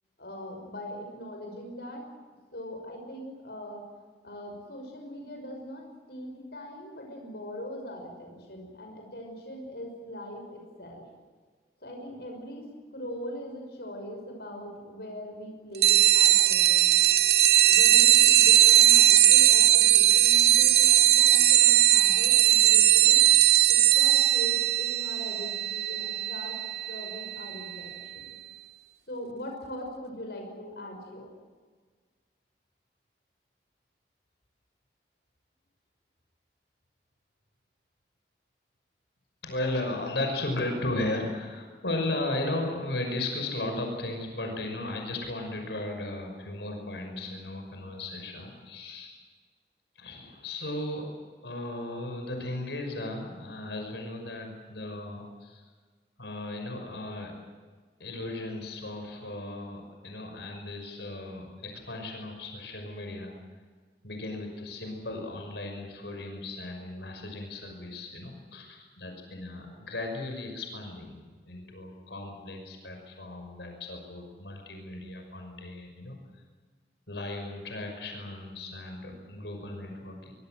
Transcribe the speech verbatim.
uh, by acknowledging that. So I think uh, uh, social media does not steal time, but it borrows our attention, and attention is life itself. So I think every scroll is a choice about where we place our presence. When we become mindful of the social media transform from a habit into a tool, it stops shaping our identity and starts serving our intention. So, what thoughts would you like to add here? Well, uh, that's great to hear. Well, uh, you know, we discussed a lot of things, but you know, I just wanted to add a few more points in our conversation. So, uh, the thing is, uh, uh, as we know that the uh, you know uh, illusions of uh, you know and this uh, expansion of social media begin with the simple online forums and messaging service. You know that's been uh, gradually expanding into a complex platform that support multimedia content, you know live interactions and uh, global networking.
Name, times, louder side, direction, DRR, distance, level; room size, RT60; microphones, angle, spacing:
voice 1, 0.2-2.0 2.5-3.8 4.2-11.1 11.8-12.7 12.9-17.0 17.6-23.2 23.7-26.6 26.9-28.3 29.1-31.4, equal, 70° left, 2 dB, 5.9 m, -41 dB
sound 1, 15.8-27.9, right 13 dB, 70° right, 1.1 m, -20 dB
voice 2, 39.4-49.2 50.0-51.1 51.4-55.6 56.2-57.3 58.0-63.5 64.0-71.2 71.5-76.1 77.1-80.3, left 2 dB, 90° left, 3 dB, 6.0 m, -36 dB
24.0 x 23.0 x 7.8 m, 1.5 s
head